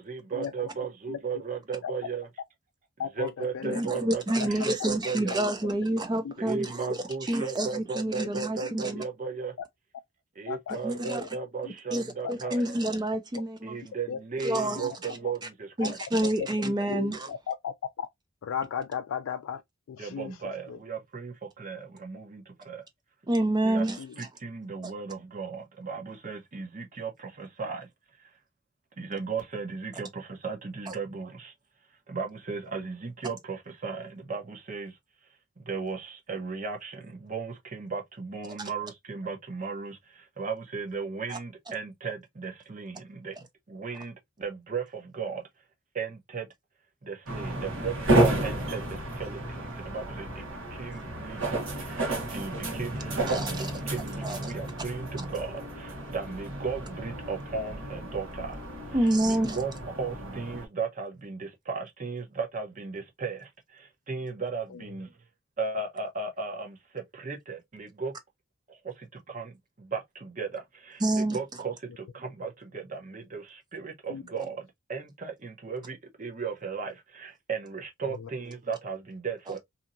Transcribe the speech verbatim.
Zibada bazuba radabaya. Zebede baradabaya. God, may you help her achieve everything in the mighty name of Jesus. In the mighty name of in the name God. Of the Lord Jesus Christ. We pray, amen. We are praying for Claire. We are moving to Claire. Amen. We are speaking the word of God. The Bible says Ezekiel prophesied. He said, God said Ezekiel prophesied to these dry bones. The Bible says, as Ezekiel prophesied, the Bible says there was a reaction. Bones came back to bone, marrows came back to marrows. The Bible says the wind entered the slain. The wind, the breath of God entered the slain. The breath of God entered the skeleton. And the Bible says it became it became it became we are praying to God that may God breathe upon her daughter. May God cause things that have been dispatched, things that have been dispersed, things that have been uh, uh, uh, um, separated. May God cause it to come back together. May God cause it to come back together. May the Spirit of God enter into every area of her life and restore things that have been dead for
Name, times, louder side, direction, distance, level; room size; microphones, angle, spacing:
voice 1, 0.0-2.3 3.2-5.4 6.4-9.5 10.4-12.8 13.6-16.0 20.0-22.8 23.6-23.8 24.2-27.9 29.0-31.5 32.1-35.0 35.6-43.3 43.7-45.4 45.9-46.5 47.0-58.6 59.2-65.1 65.6-68.1 68.7-69.5 69.8-79.6, right 5 dB, 40° right, 0.9 m, -36 dB
voice 2, 3.6-9.0 10.8-11.3 11.9-13.8 14.4-15.2 15.8-17.3 23.3-24.3 24.8-24.9 30.9-31.0 41.3-41.4 53.3-53.8 54.2-54.5 58.9-59.6 71.0-71.4 79.5-79.6, right 1 dB, 20° right, 0.4 m, -28 dB
voice 3, 10.5-10.8 12.2-12.3 14.1-14.2 15.8-15.9 16.9-18.1 18.4-19.6 19.9-20.3 74.1-74.2, left 7 dB, 85° left, 0.3 m, -34 dB
sound 1, 47.3-60.7, right 1 dB, 75° right, 1.3 m, -31 dB
2.7 x 2.7 x 2.5 m
head